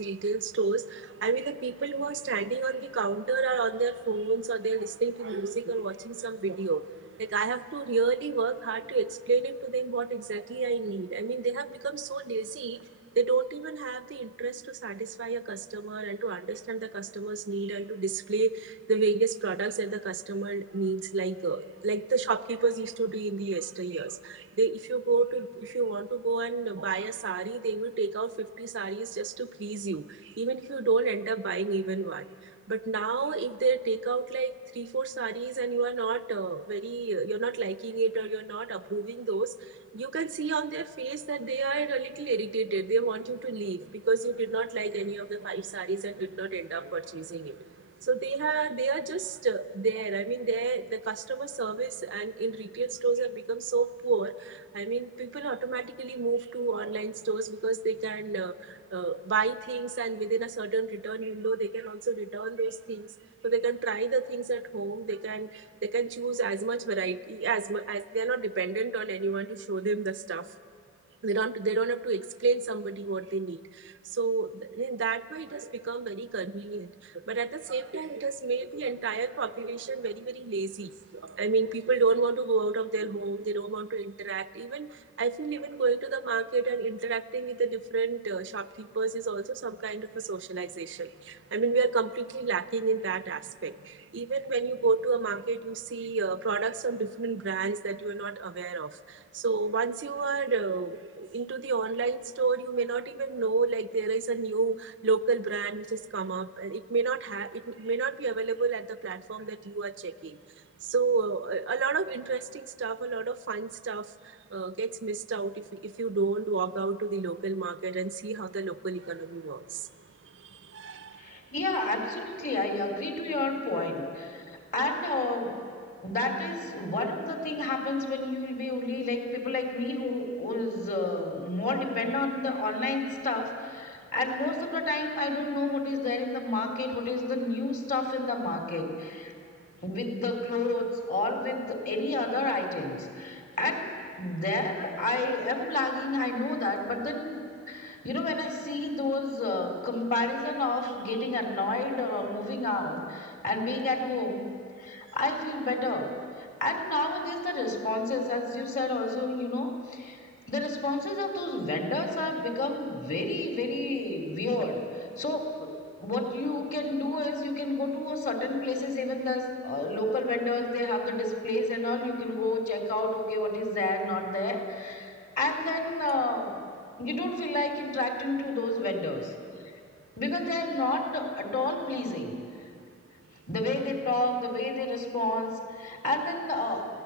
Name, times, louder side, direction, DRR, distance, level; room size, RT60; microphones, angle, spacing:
voice 1, 0.0-12.8 13.2-30.0 30.4-32.2 32.7-39.5 39.9-47.5 48.1-58.5 58.9-63.1 63.4-65.5 65.8-70.4 71.2-73.6 74.2-76.9 77.3-80.9 81.2-84.9 85.2-98.9 99.3-110.4 110.9-114.1 114.5-119.6 120.7-121.1, right 4 dB, 75° right, 14 dB, 0.6 m, -30 dB
voice 2, 121.2-124.4 124.7-125.6 126.0-139.3 139.8-147.4 147.7-154.5 154.8-156.1 156.6-160.2 160.5-165.7 166.0-176.6 177.0-179.3 180.2-182.4 183.5-186.9, left 2 dB, 45° left, 2 dB, 2.9 m, -30 dB
21.5 x 16.5 x 8.1 m, 2.2 s
head